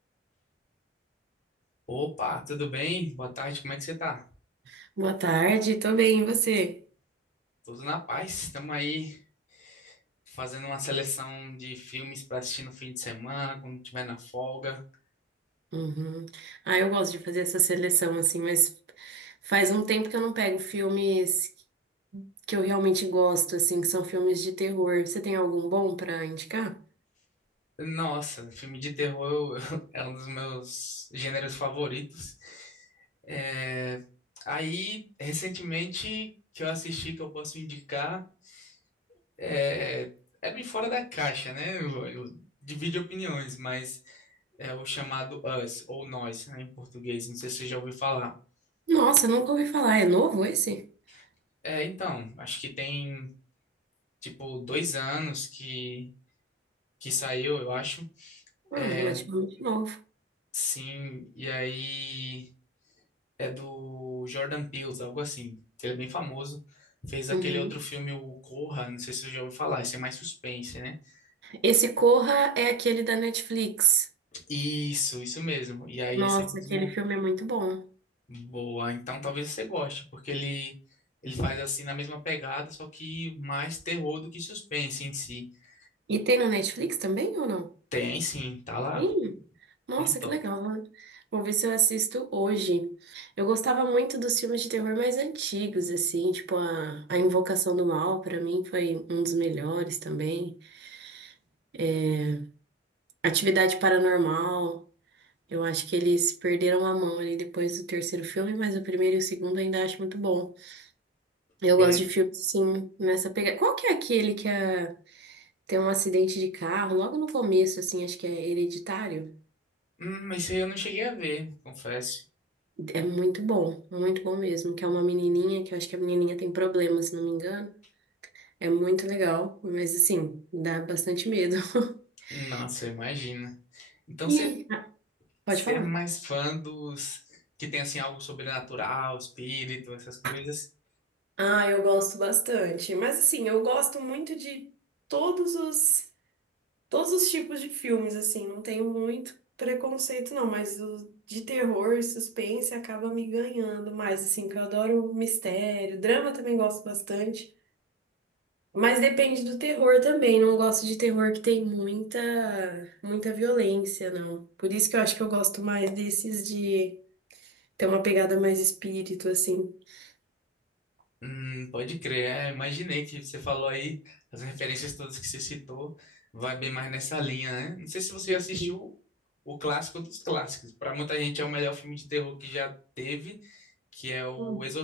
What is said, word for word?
Opa, tudo bem? Boa tarde, como é que você tá? Boa tarde, tô bem, e você? Tudo na paz. Estamos aí fazendo uma seleção de filmes para assistir no fim de semana, quando tiver na folga. Uhum. Ah, eu gosto de fazer essa seleção assim, mas faz um tempo que eu não pego filmes que eu realmente gosto, assim, que são filmes de terror. Você tem algum bom pra indicar? Nossa, filme de terror é um dos meus gêneros favoritos. É, Aí, recentemente, que eu assisti, que eu posso indicar, é, é bem fora da caixa, né? Eu, eu divide opiniões, mas é o chamado Us, ou Nós, né, em português. Não sei se você já ouviu falar. Nossa, nunca ouvi falar. É novo esse? É, então, acho que tem tipo dois anos que, que saiu, eu acho. Ah, relativamente novo. Sim, e aí é do Jordan Peele, algo assim. Ele é bem famoso. Fez aquele outro Uhum. filme, o Corra, não sei se você já ouviu falar, esse é mais suspense, né? Esse Corra é aquele da Netflix. Isso, isso mesmo. E aí esse Nossa, aquele mesmo, filme é muito bom. boa. Então talvez você goste, porque ele, ele faz assim na mesma pegada, só que mais terror do que suspense em si. E tem no Netflix também ou não? Tem sim, tá lá Tem? no Nossa, que top. legal. Vou ver se eu assisto hoje. Eu gostava muito dos filmes de terror mais antigos, assim, tipo a, a Invocação do Mal, pra mim foi um dos melhores também. Atividade Paranormal, eu acho que eles perderam a mão ali depois do terceiro filme, mas o primeiro e o segundo eu ainda acho muito bom. Eu gosto de filmes assim, nessa pegada. Qual que é aquele que é, tem um acidente de carro logo no começo, assim, acho que é Hereditário? Hum, mas isso aí eu não cheguei a ver, confesso. É muito bom, muito bom mesmo. Que é uma menininha, que eu acho que a menininha tem problema, se não me engano. É muito legal, mas assim, dá bastante medo. Nossa, imagina. Então você, E, ah, pode você é falar. mais fã dos que tem assim algo sobrenatural, espírito, essas coisas? Ah, eu gosto bastante. Mas assim, eu gosto muito de todos os todos os tipos de filmes, assim, não tenho muito preconceito não, mas o de terror e suspense acaba me ganhando mais, assim, que eu adoro mistério, drama também gosto bastante. Mas depende do terror também. Não gosto de terror que tem muita, muita violência, não. Por isso que eu acho que eu gosto mais desses de ter uma pegada mais espírito, assim. Hum, pode crer, é, imaginei que você falou aí, as referências todas que você citou, vai bem mais nessa linha, né? Não sei se você já assistiu o clássico dos clássicos. Para muita gente é o melhor filme de terror que já teve, que é o Hum.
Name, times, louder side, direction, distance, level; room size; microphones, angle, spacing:
voice 1, 1.9-4.2 7.7-9.2 9.5-10.0 10.3-14.8 27.8-32.9 33.3-34.0 34.4-36.3 36.5-38.8 39.4-40.1 40.4-42.3 42.6-44.3 44.6-48.3 51.1-51.2 51.6-53.3 54.2-56.1 57.0-58.4 58.7-59.2 60.5-62.5 63.4-70.9 74.5-76.9 78.3-80.7 81.2-85.9 87.9-89.0 90.0-90.3 111.8-112.0 120.0-122.2 132.3-133.9 134.2-134.5 135.7-140.6 171.2-178.9 179.5-182.7 183.0-184.8, left 2 dB, 45° left, 1.0 m, -34 dB
voice 2, 4.7-6.8 15.7-18.7 19.0-21.5 22.1-26.8 48.9-50.8 58.7-60.0 67.3-67.7 71.4-74.1 76.1-77.8 86.1-87.7 88.9-89.3 89.9-101.3 101.7-102.5 103.2-104.8 105.5-110.8 111.6-115.3 115.7-119.3 122.8-127.7 128.6-132.0 132.2-132.6 134.3-134.8 135.5-135.9 140.2-140.3 141.4-144.7 145.1-146.0 146.9-149.3 149.6-157.4 158.7-167.0 167.8-170.1 178.3-178.7 184.4-184.6, right 3 dB, 65° right, 0.4 m, -27 dB
2.5 x 2.3 x 3.9 m
head